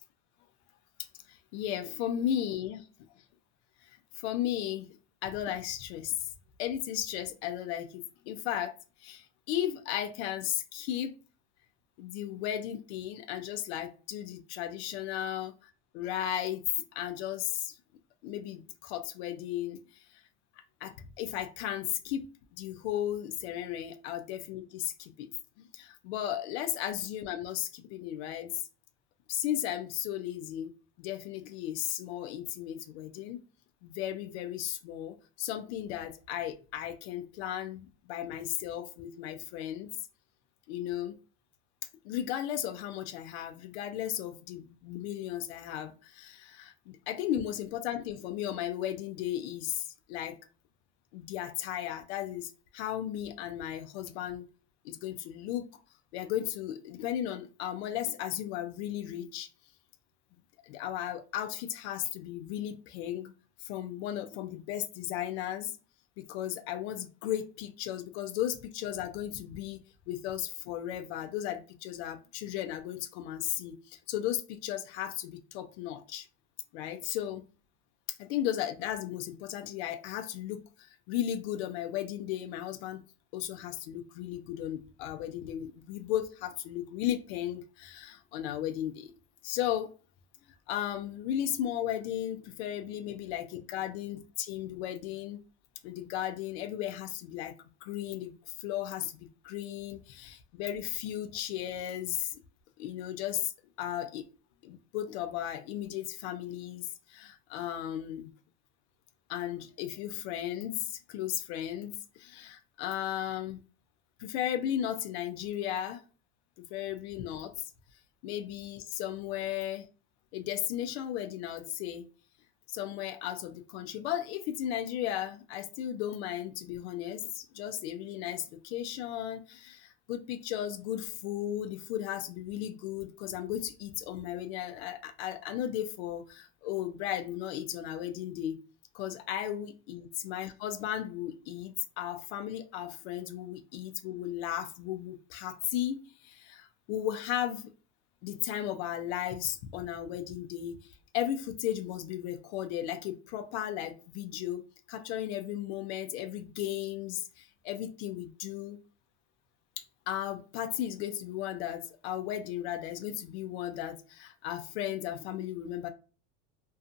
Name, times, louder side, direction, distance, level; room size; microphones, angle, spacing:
voice 1, 1.3-2.8 3.9-4.9 5.2-6.2 6.6-8.7 9.0-11.1 12.0-15.5 15.9-17.7 18.2-19.8 20.8-22.2 22.5-25.3 25.6-28.6 29.3-30.7 31.0-33.4 33.8-39.9 40.7-41.1 42.0-50.4 51.1-54.5 54.8-55.7 56.1-59.5 60.6-63.3 63.6-65.8 66.2-69.8 70.1-76.3 76.7-77.4 78.1-83.0 83.3-89.1 89.4-89.9 90.7-95.4 95.8-97.5 97.8-102.4 102.8-103.5 103.8-104.3 104.6-108.3 109.3-113.6 114.2-116.0 116.6-117.5 118.2-119.9 120.3-122.1 122.7-138.6 138.9-147.7 148.2-154.6 154.9-158.8 159.8-165.9, left 11 dB, 80° left, 0.5 m, -35 dB
2.5 x 2.3 x 2.5 m
supercardioid pair, 125°, 32 cm